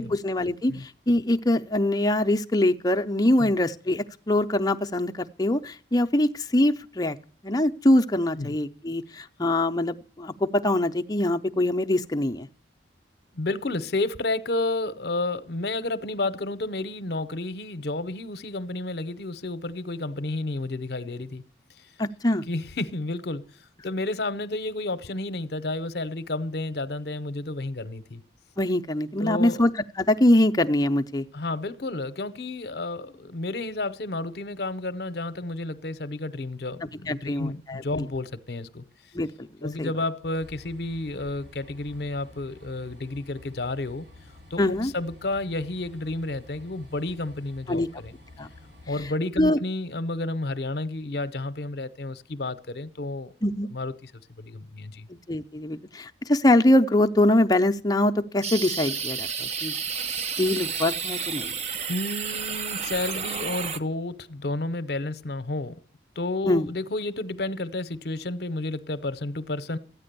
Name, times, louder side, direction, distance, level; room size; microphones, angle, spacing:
voice 1, 0.0-7.2 7.4-12.5 22.0-22.4 28.6-29.7 30.0-31.2 37.1-37.8 39.1-39.9 44.6-44.9 47.7-47.9 48.4-48.5 49.4-49.6 53.4-53.7 55.1-59.7 60.4-61.5 66.5-66.7, left 1 dB, 20° left, 0.6 m, -23 dB
voice 2, 13.3-21.4 22.5-23.5 23.8-28.2 29.2-29.6 31.3-38.8 39.6-44.1 44.5-48.1 48.9-53.3 53.7-54.1 54.4-55.1 61.9-65.8 66.2-69.8, left 2 dB, 60° left, 0.7 m, -31 dB
Train, 40.3-49.1, left 2 dB, 80° right, 7.9 m, -50 dB
sound 1, 58.4-63.8, right 6 dB, 35° right, 0.6 m, -31 dB
13.5 x 9.6 x 6.7 m
head